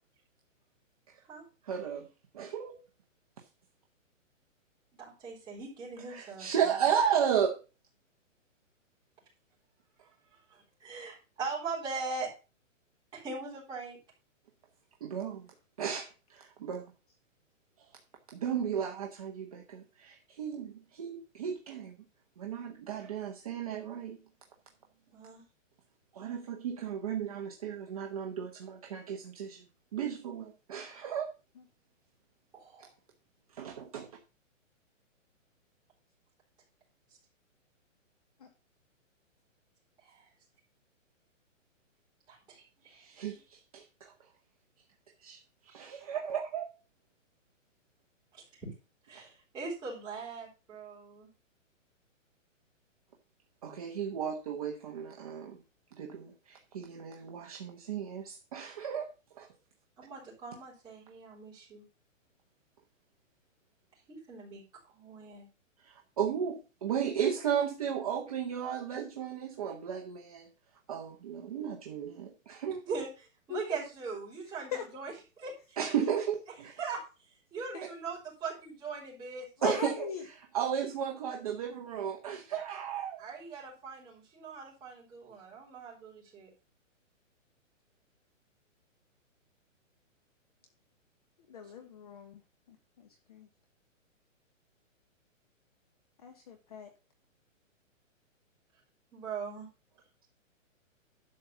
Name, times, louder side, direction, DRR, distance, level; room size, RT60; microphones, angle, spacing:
voice 1, 1.6-2.1 2.3-2.8 6.1-7.6 15.0-15.5 15.8-16.9 18.3-22.0 22.4-24.2 26.1-29.6 29.9-31.3 33.6-34.1 42.8-44.1 45.2-46.7 49.1-49.2 53.6-55.6 56.0-59.1 59.3-59.5 65.8-70.5 70.9-72.8 75.8-76.7 79.6-83.2, right 8 dB, 30° right, 1 dB, 1.1 m, -34 dB
voice 2, 5.0-6.5 10.5-12.3 13.1-14.0 25.1-25.4 32.5-32.9 40.0-40.3 42.3-42.6 42.9-43.0 48.3-48.7 49.1-51.3 60.0-61.8 64.1-65.5 72.9-73.1 73.5-75.8 76.8-77.0 77.5-79.5 83.2-86.5 91.8-91.9 99.1-99.7, right 4 dB, 10° right, -6 dB, 3.9 m, -41 dB
voice 3, 79.6-80.2 91.5-92.4 92.7-92.8 93.3-93.5 96.2-96.9, left 7 dB, 30° left, 5 dB, 1.2 m, -39 dB
11.5 x 4.4 x 7.0 m, 0.31 s
hypercardioid pair, 175°, 39 cm